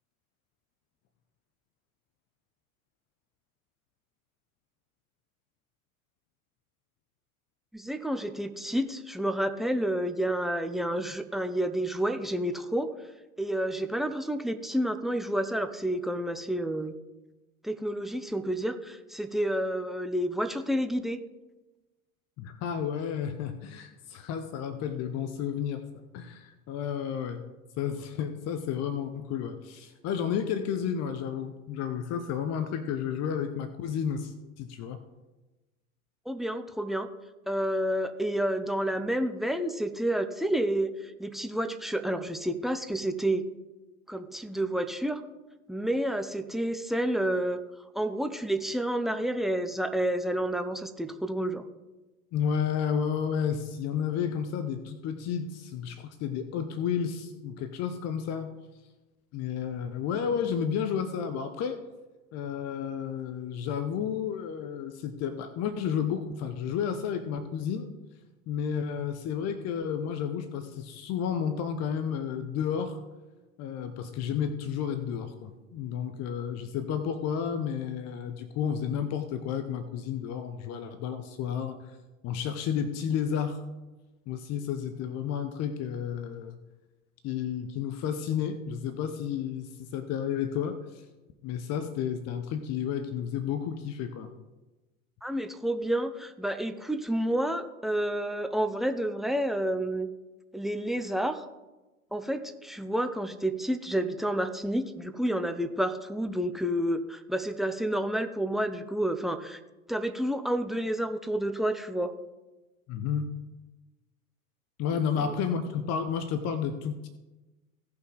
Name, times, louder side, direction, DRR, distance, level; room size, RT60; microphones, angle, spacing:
voice 1, 7.7-12.9 13.4-16.9 17.6-21.2 36.3-37.1 37.5-43.4 44.1-45.2 45.7-47.6 47.9-51.6 95.2-100.1 100.5-101.4 102.1-109.6 109.9-112.1 115.2-115.3, right 1 dB, ahead, 10 dB, 0.5 m, -29 dB
voice 2, 22.4-25.8 26.1-27.4 27.8-35.0 52.3-58.5 59.3-61.8 62.3-67.9 68.5-73.0 73.6-81.9 82.2-83.6 84.3-86.5 87.2-91.0 91.4-94.3 112.9-113.3 114.8-117.1, left 8 dB, 35° left, 9 dB, 0.9 m, -31 dB
16.5 x 5.8 x 3.9 m, 1.1 s
figure-of-eight pair, 85°, 43 cm